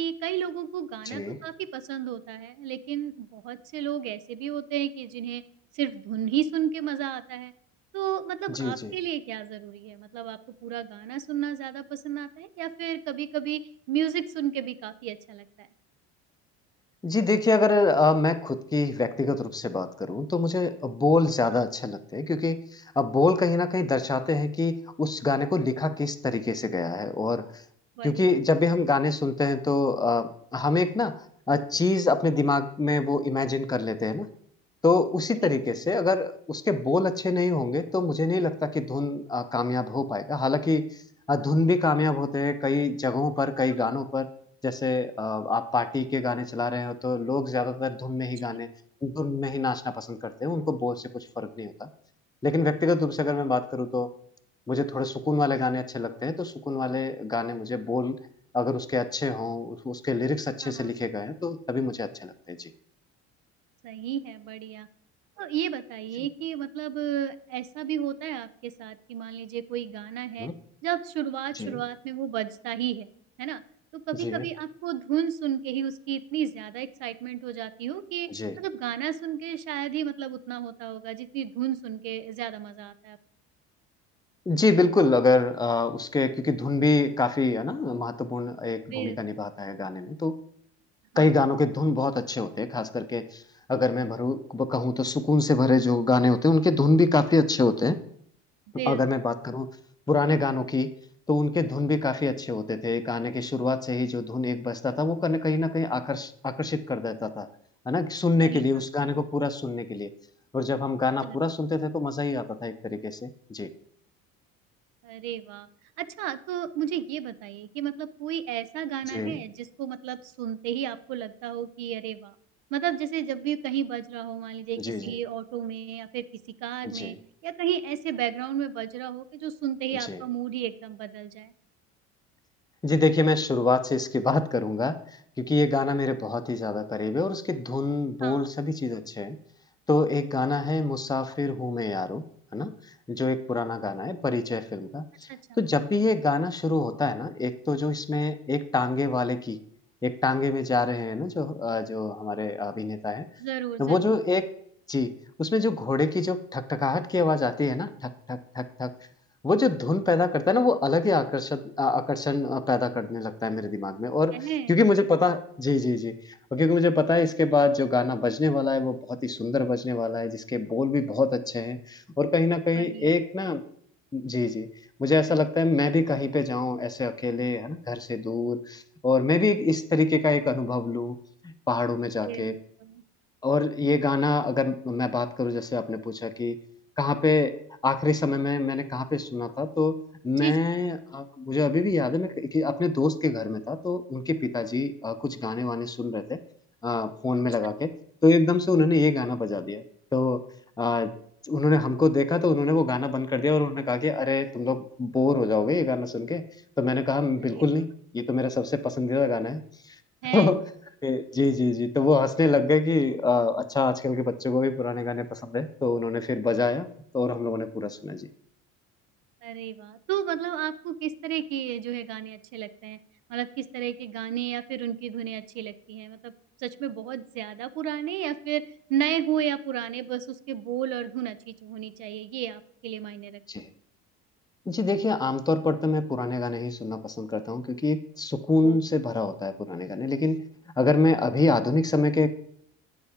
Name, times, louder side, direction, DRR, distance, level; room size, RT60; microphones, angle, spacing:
voice 1, 0.0-5.4 5.7-7.5 7.9-13.6 13.9-15.7 21.5-21.6 28.0-28.3 35.4-35.5 43.7-43.9 48.5-48.6 60.6-60.9 63.8-64.9 65.4-70.5 70.8-73.1 73.4-73.6 73.9-83.2 88.9-89.2 91.1-91.3 98.8-99.0 108.4-108.6 111.2-111.4 115.0-115.7 116.0-122.3 122.7-127.1 127.4-131.5 138.2-138.4 145.3-145.4 153.4-154.1 164.3-164.8 172.8-173.1 182.2-183.0 190.4-190.6 197.6-197.7 207.6-207.7 210.2-210.5 219.4-223.0 223.3-226.3 226.6-228.6 228.9-233.4 238.6-238.8, right 11 dB, 70° right, 15 dB, 0.6 m, -32 dB
voice 2, 1.1-1.4 8.5-8.9 17.0-27.6 28.0-34.3 34.8-40.9 41.3-44.3 44.6-48.7 49.0-51.9 52.4-54.1 54.7-58.2 58.5-62.7 66.2-66.3 70.4-70.5 71.5-71.8 74.2-74.5 78.3-78.6 84.5-90.4 91.2-93.4 93.7-98.0 98.9-99.7 100.1-100.9 101.3-107.5 107.9-110.1 110.5-113.7 119.1-119.4 124.8-125.1 126.8-127.2 130.1-130.2 132.8-135.0 135.4-139.4 139.9-142.3 142.5-142.7 143.1-145.3 145.6-149.6 150.0-153.3 153.8-154.4 154.9-155.1 155.4-158.9 159.4-173.6 174.1-174.7 175.0-181.2 181.4-182.6 183.4-186.6 187.0-187.6 187.8-196.4 196.8-197.9 198.2-199.8 200.1-200.5 200.8-201.2 201.4-206.4 206.8-207.9 208.1-209.6 209.9-210.0 210.3-210.6 211.0-216.9 217.1-218.3 233.5-233.7 234.7-240.4 240.8-242.3, left 3 dB, 10° left, 11 dB, 0.6 m, -25 dB
8.6 x 6.9 x 3.5 m, 0.67 s
supercardioid pair, 90°, 32 cm